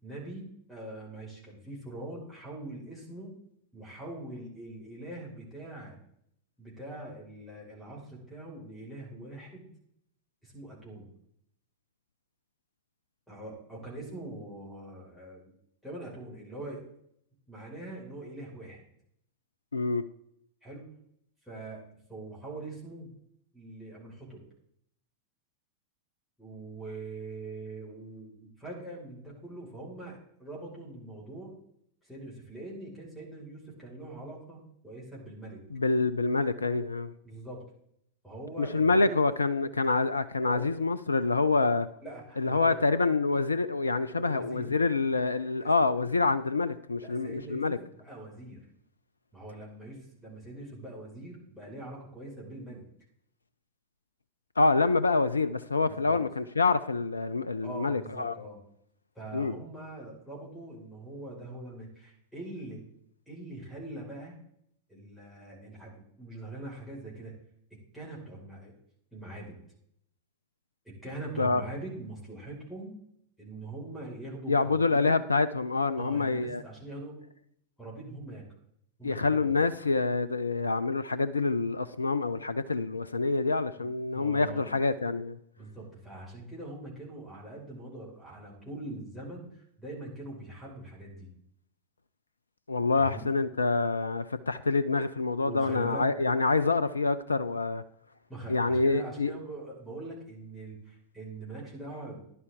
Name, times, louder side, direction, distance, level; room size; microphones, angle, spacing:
voice 1, 0.0-3.4 3.7-6.0 6.6-9.7 10.4-11.1 13.3-15.5 15.8-16.8 17.5-18.8 20.6-20.9 21.4-21.8 22.1-23.1 23.5-24.4 26.4-31.5 32.0-35.6 37.2-37.6 38.2-39.2 40.4-40.6 41.5-41.6 42.0-42.8 44.2-44.7 45.2-45.7 47.0-48.6 49.3-52.8 55.8-56.2 57.6-58.6 59.2-62.8 63.3-64.3 64.9-67.3 67.9-68.7 69.1-69.6 71.0-72.9 73.4-75.2 76.0-77.3 77.8-78.4 79.0-79.6 83.7-84.7 85.6-91.3 93.0-93.3 95.5-96.1 98.3-102.2, right 2 dB, ahead, 5.1 m, -43 dB
voice 2, 19.7-20.0 35.7-37.1 38.6-41.9 42.4-47.8 54.6-58.3 59.3-59.5 71.4-71.6 74.5-76.6 79.0-85.4 92.7-97.8 98.5-99.3, left 3 dB, 80° left, 0.4 m, -26 dB
14.0 x 11.0 x 3.6 m
figure-of-eight pair, 90°, 0 cm